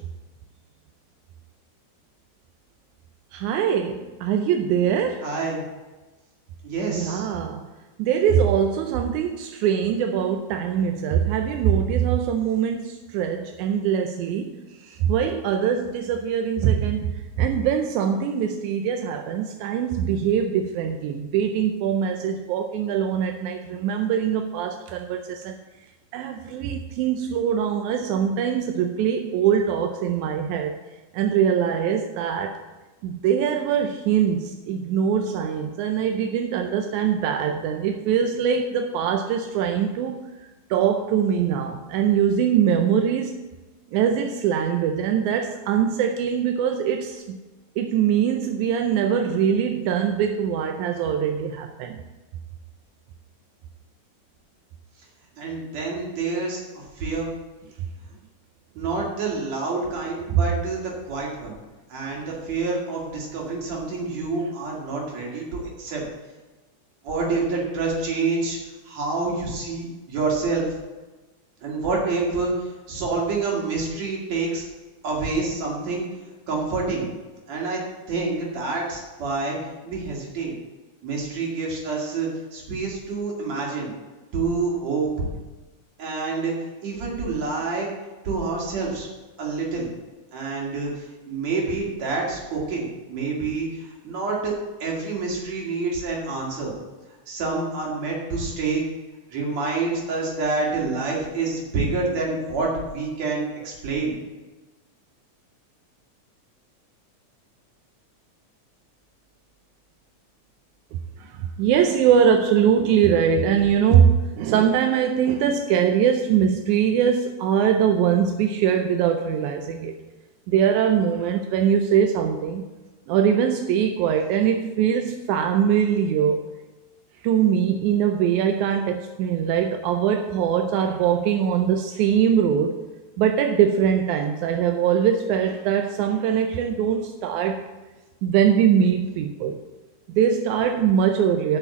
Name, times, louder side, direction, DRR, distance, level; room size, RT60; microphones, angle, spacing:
voice 1, 3.3-5.3 6.9-7.7 8.0-25.6 26.1-30.8 31.1-32.6 33.0-40.2 40.7-43.3 43.9-47.4 47.8-52.0 60.3-60.4 110.9-120.0 120.5-122.6 123.1-126.4 127.2-132.8 133.2-137.6 138.2-139.6 140.1-141.6, right 8 dB, 90° right, 5 dB, 2.0 m, -22 dB
voice 2, 5.2-5.6 6.6-7.3 55.4-56.6 57.0-57.3 58.8-61.5 61.9-66.0 67.0-68.6 68.9-70.6 71.6-72.5 72.9-74.6 75.0-76.0 76.5-77.1 77.5-77.8 78.1-79.6 79.8-80.5 81.0-83.9 84.3-85.1 86.0-86.5 86.8-87.9 88.3-89.1 89.4-89.9 90.3-90.9 91.3-96.7 97.3-98.8 99.3-104.1, right 3 dB, 65° right, -3 dB, 3.5 m, -27 dB
8.3 x 6.1 x 7.0 m, 1.2 s
omnidirectional pair, 3.4 m